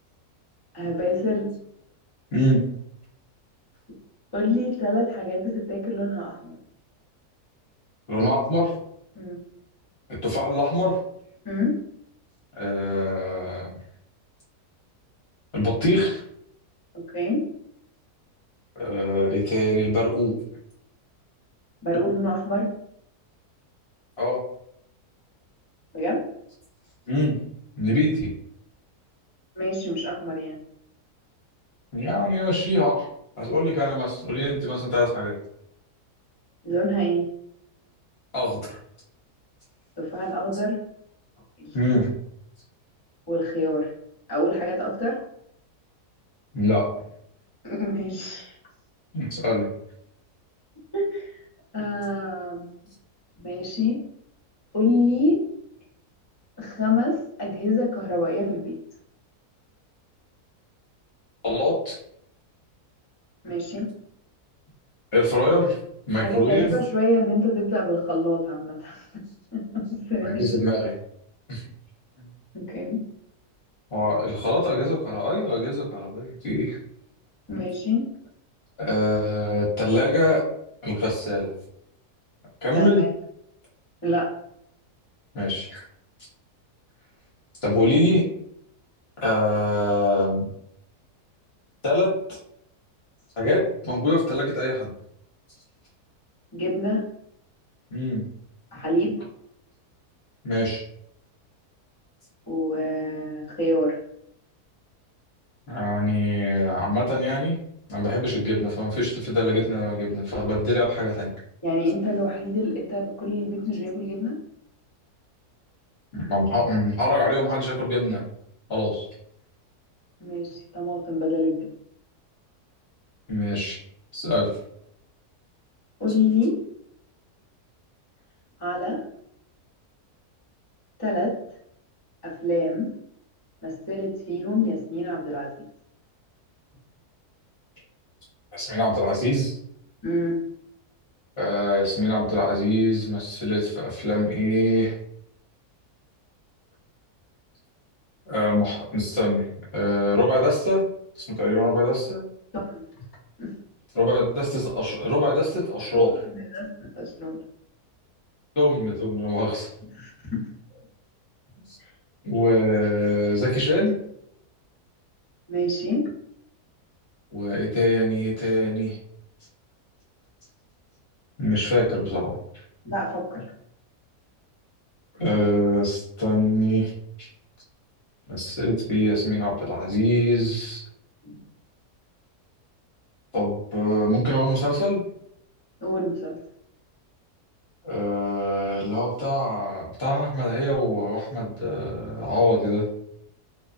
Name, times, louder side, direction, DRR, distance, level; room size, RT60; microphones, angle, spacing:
voice 1, 0.7-1.5 4.3-6.6 9.1-9.4 11.4-11.8 17.1-17.4 21.8-22.7 25.9-26.2 29.6-30.6 36.6-37.3 40.0-40.8 41.6-42.0 43.3-43.9 44.3-45.2 47.6-48.6 50.9-51.3 51.7-52.8 53.4-54.0 54.7-55.4 56.6-58.8 63.4-63.9 66.2-69.2 69.5-70.5 72.5-73.0 77.5-78.1 82.7-83.1 84.0-84.3 87.6-87.7 96.5-97.0 98.7-99.2 102.5-103.9 111.6-114.4 120.2-121.7 126.0-126.6 128.6-129.0 131.0-131.4 132.2-132.9 133.6-135.5 140.0-140.4 152.5-152.8 153.4-153.5 155.9-157.4 159.9-160.5 165.5-166.1 172.8-173.4 181.2-181.4 185.8-186.4, left 1 dB, 25° left, -5 dB, 0.6 m, -26 dB
voice 2, 8.1-8.7 10.1-11.0 12.5-13.7 15.5-16.2 18.8-20.4 24.2-24.4 27.1-27.4 27.8-28.3 31.9-33.1 33.4-35.3 38.3-38.8 41.7-42.1 46.5-46.9 49.1-49.7 61.4-62.0 65.1-65.8 66.1-66.8 70.2-70.9 71.5-71.6 72.2-72.3 73.9-76.8 78.8-80.4 80.8-81.5 82.6-83.0 85.3-85.8 87.6-88.3 89.2-90.5 91.8-92.1 93.4-94.9 97.9-98.2 100.4-100.8 105.7-107.6 107.9-111.3 116.1-118.2 118.7-119.1 123.3-123.8 124.1-124.5 138.5-139.5 141.4-144.9 148.3-149.5 149.7-150.8 151.1-152.2 153.9-156.1 158.6-159.7 162.2-164.0 167.3-169.0 171.4-172.3 175.2-176.9 177.2-177.3 178.3-180.8 183.3-185.0 187.8-192.8, left 1 dB, 50° left, -6 dB, 0.8 m, -23 dB
2.5 x 2.3 x 2.4 m, 0.71 s
omnidirectional pair, 1.7 m